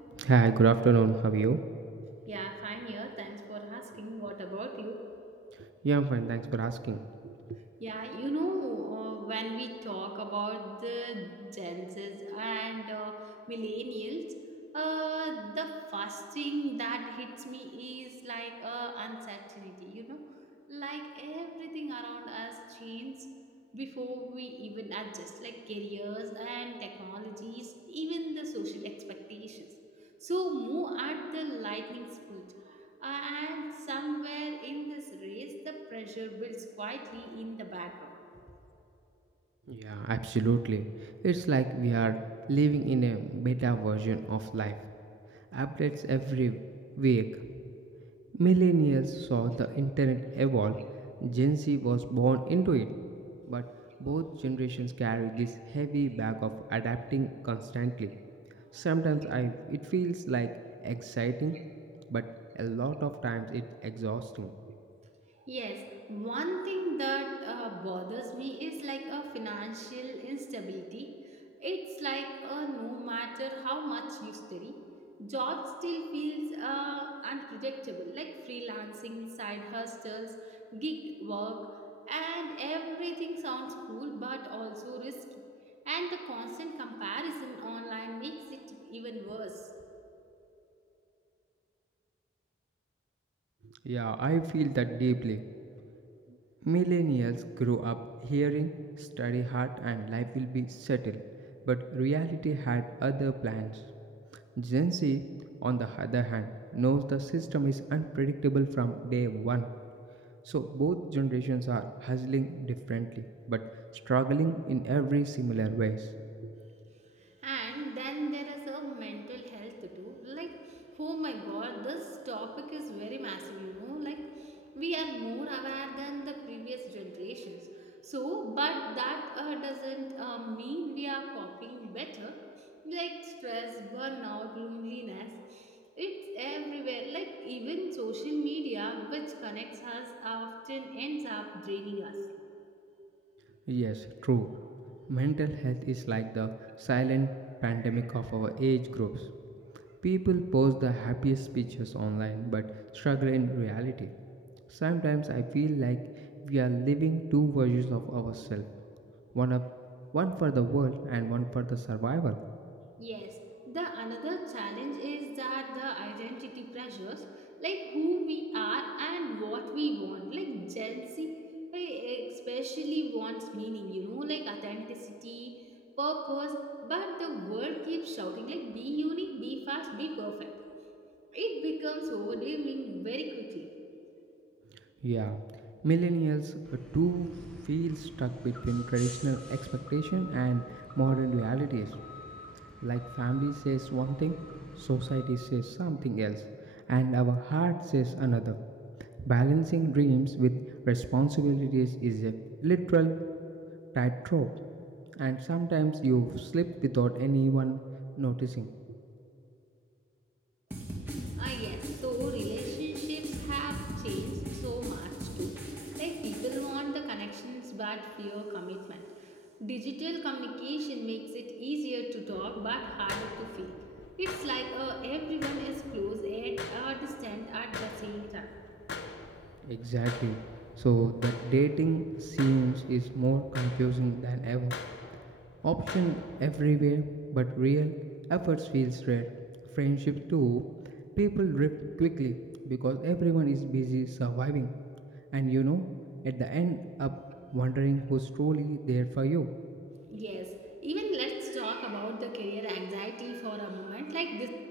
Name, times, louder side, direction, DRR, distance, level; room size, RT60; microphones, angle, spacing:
voice 1, 0.2-1.6 5.8-7.4 39.7-42.2 42.5-44.7 45.5-46.6 47.0-47.4 48.3-50.8 51.2-52.9 53.5-53.6 54.0-58.1 58.7-60.5 60.8-61.6 62.1-62.2 62.5-64.5 93.8-95.4 96.6-98.7 99.0-101.2 101.7-103.8 104.6-105.2 105.6-109.7 110.5-113.6 114.1-116.1 143.7-144.5 145.1-146.5 146.8-147.3 147.6-149.3 150.0-152.6 152.9-154.1 154.7-156.0 156.4-158.6 159.3-159.6 160.1-162.4 185.0-185.4 185.8-187.3 187.7-189.6 189.9-190.6 191.0-191.9 192.8-194.4 194.8-198.6 199.3-200.5 200.9-202.4 202.6-203.2 203.9-204.5 205.2-207.8 208.2-208.7 229.6-230.4 230.8-234.7 235.6-237.0 237.3-237.9 238.3-239.3 239.8-240.7 241.2-241.7 242.0-242.3 242.7-244.7 245.3-245.8 246.2-247.1 247.5-249.5, right 4 dB, 90° right, 12 dB, 0.4 m, -28 dB
voice 2, 2.3-5.0 7.8-14.3 14.7-20.2 20.7-23.2 23.7-29.7 30.2-38.2 53.7-53.8 55.4-55.5 58.6-58.9 65.4-65.8 66.1-74.8 75.2-81.6 82.1-85.2 85.8-89.6 117.4-132.4 132.8-135.7 136.0-142.1 147.6-148.0 163.0-163.3 163.7-171.3 171.7-175.5 176.0-176.6 176.8-180.5 181.3-183.7 211.4-223.7 224.2-228.5 250.1-254.5, right 2 dB, 40° right, 6 dB, 1.2 m, -37 dB
sound 1, 186.6-195.2, left 2 dB, 5° left, 1.7 m, -47 dB
sound 2, 210.7-216.7, right 1 dB, 15° right, 2.1 m, -39 dB
sound 3, 222.3-236.7, left 4 dB, 80° left, 0.9 m, -44 dB
16.0 x 8.5 x 9.7 m, 3.0 s
head